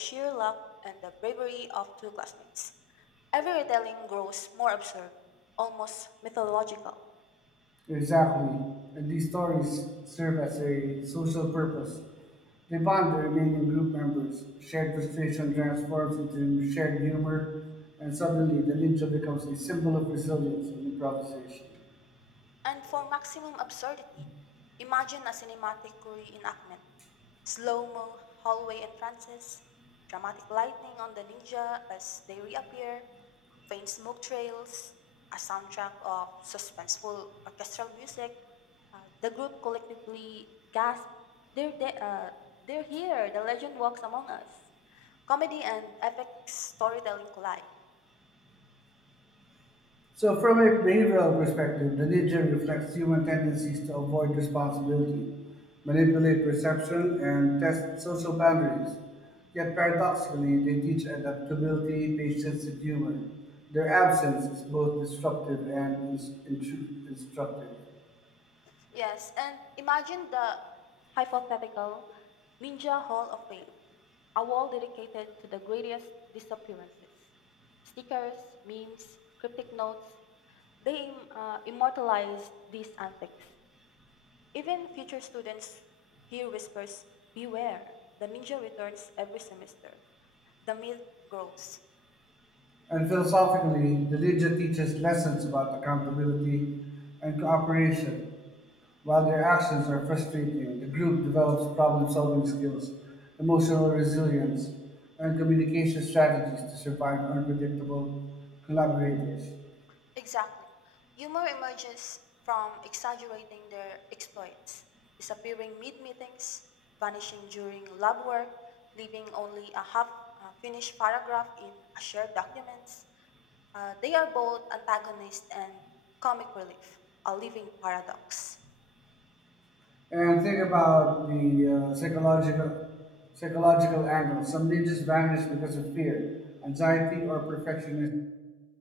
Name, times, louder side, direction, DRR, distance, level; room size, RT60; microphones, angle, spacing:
voice 1, 0.0-2.7 3.3-5.1 5.6-6.9 22.6-24.2 24.8-25.8 26.0-26.8 27.5-29.6 30.1-33.0 33.7-34.9 35.3-37.3 37.6-38.3 38.9-40.4 40.7-41.0 41.6-42.3 42.7-44.4 44.9-47.6 68.9-70.6 71.1-72.2 72.6-73.7 74.3-76.1 76.3-76.9 78.1-78.4 78.6-79.0 79.7-80.0 80.8-83.1 83.4-83.5 84.5-85.8 86.3-87.0 87.4-87.8 88.2-89.9 90.7-91.0 91.3-91.8 110.2-110.7 111.2-112.2 112.5-114.8 115.2-116.6 117.0-118.5 119.0-120.1 120.4-123.0 123.7-125.8 126.2-127.0 127.2-128.6, left 14 dB, 50° left, 14 dB, 0.9 m, -34 dB
voice 2, 7.9-8.6 8.9-9.8 10.1-12.0 12.7-17.5 18.0-21.6 50.2-55.3 55.8-58.9 59.5-63.2 63.7-67.7 92.9-96.7 97.2-98.2 99.0-102.9 103.4-104.7 105.2-108.1 108.7-109.4 130.1-132.8 133.4-136.3 136.6-138.1, equal, ahead, 3 dB, 1.8 m, -27 dB
12.0 x 9.4 x 8.2 m, 1.3 s
supercardioid pair, 130°, 36 cm